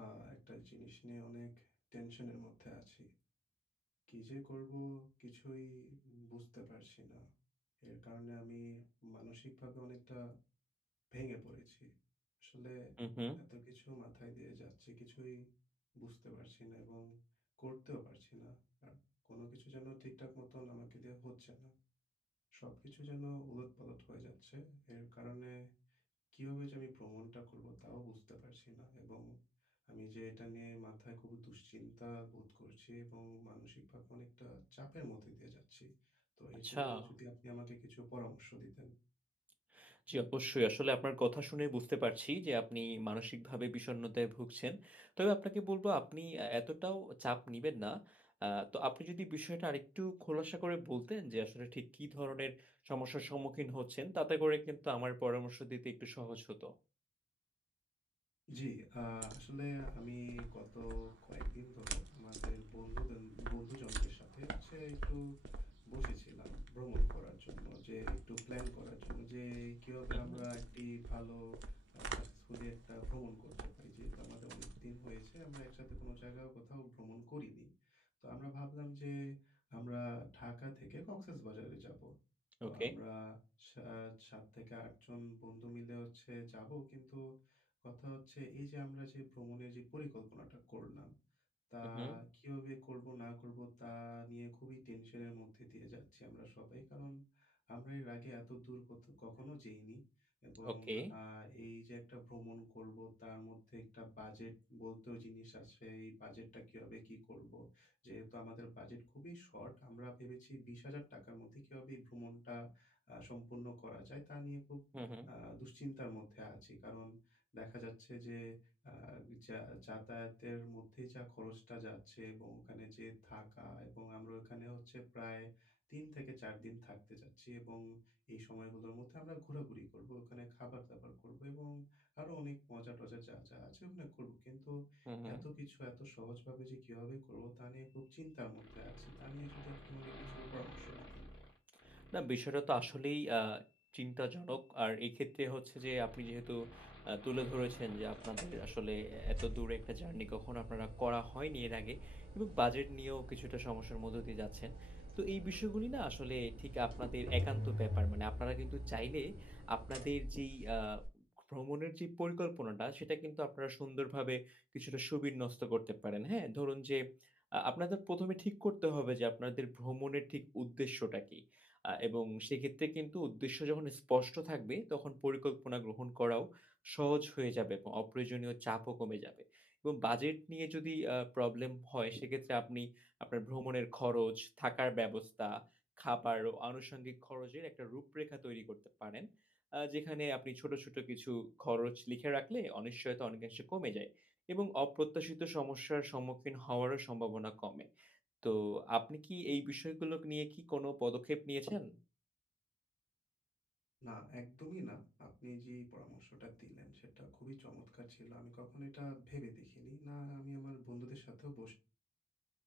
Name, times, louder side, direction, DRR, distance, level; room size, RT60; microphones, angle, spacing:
voice 1, 0.0-1.6 1.9-3.1 4.1-7.3 7.8-10.4 11.1-11.9 12.4-12.9 13.5-15.5 15.9-17.2 17.6-19.0 19.3-21.7 22.5-25.7 26.3-29.4 29.9-35.9 36.4-38.9 58.5-82.1 82.6-91.2 91.7-100.0 100.4-114.8 115.3-118.6 118.8-128.0 128.3-141.3 204.0-211.7, equal, 45° left, -2 dB, 1.2 m, -51 dB
voice 2, 13.0-13.4 36.6-37.1 39.7-48.0 48.4-52.5 52.9-56.7 70.1-70.4 82.6-82.9 91.9-92.2 100.6-101.1 114.9-115.3 135.1-135.5 141.9-143.6 143.9-154.7 155.2-161.0 161.5-167.1 167.5-171.4 171.8-176.5 176.8-182.9 183.3-185.6 186.0-189.3 189.7-194.1 194.5-198.1 198.4-202.0, equal, 10° right, 6 dB, 0.3 m, -40 dB
sound 1, 58.9-76.4, right 1 dB, 85° right, 0.5 m, -44 dB
sound 2, 138.5-142.2 142.7-143.0 144.2-149.5 149.8-149.9, equal, 20° left, 1.3 m, -55 dB
sound 3, 148.2-161.1, equal, 30° right, 0.9 m, -44 dB
2.7 x 2.6 x 4.1 m, 0.28 s
head